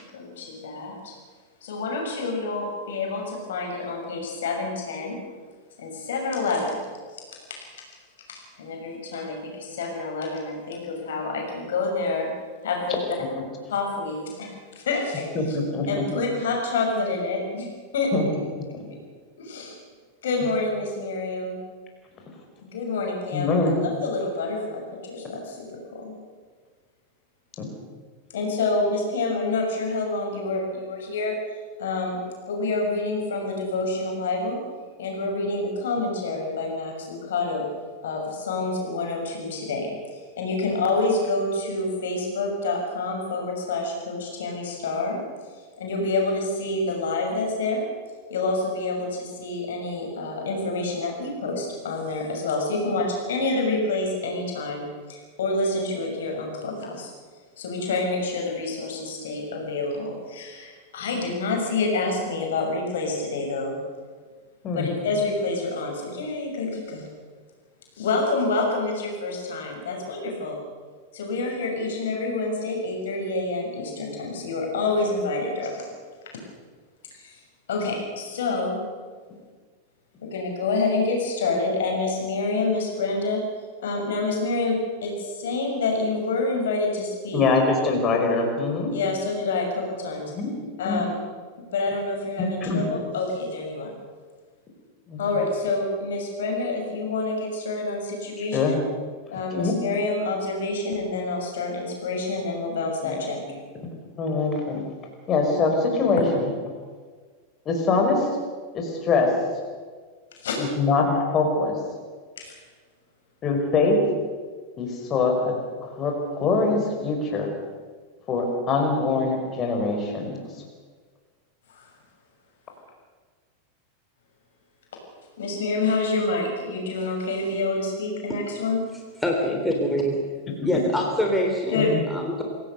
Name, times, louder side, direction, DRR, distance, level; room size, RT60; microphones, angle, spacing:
voice 1, 0.1-1.1 1.6-5.2 5.8-6.8 7.5-7.7 8.3-12.3 12.6-13.0 13.7-15.6 15.9-17.7 17.9-18.1 19.4-19.8 20.2-21.6 22.6-23.5 23.8-26.1 28.3-31.4 31.8-32.2 32.5-34.6 35.0-37.6 38.0-45.2 45.8-47.8 48.3-57.1 57.6-63.8 64.7-67.0 68.0-70.6 71.1-75.9 77.1-77.4 77.7-78.8 80.2-83.4 83.8-87.4 88.9-90.3 90.8-91.2 91.6-93.9 95.2-98.7 99.3-103.4 110.4-110.6 112.4-112.5 121.7-121.9 125.4-128.8 131.7-131.9, left 3 dB, 60° left, 1 dB, 6.5 m, -27 dB
voice 2, 15.4-16.0 18.1-18.3 18.7-18.8 23.3-23.7 27.6-27.7 64.6-64.9 87.3-88.9 90.3-90.5 90.8-91.0 92.6-92.8 95.1-95.2 98.4-98.7 99.5-99.7 103.0-103.1 104.2-104.8 105.3-106.5 107.7-108.3 108.7-109.3 110.6-111.8 113.4-114.0 114.8-115.5 115.8-117.5 118.3-120.4 131.8-132.0, left 3 dB, 30° left, 2 dB, 5.4 m, -23 dB
voice 3, 129.2-130.2 130.6-132.4, equal, 5° left, 0 dB, 3.6 m, -24 dB
26.0 x 17.0 x 6.8 m, 1.5 s
figure-of-eight pair, 90°, 0 cm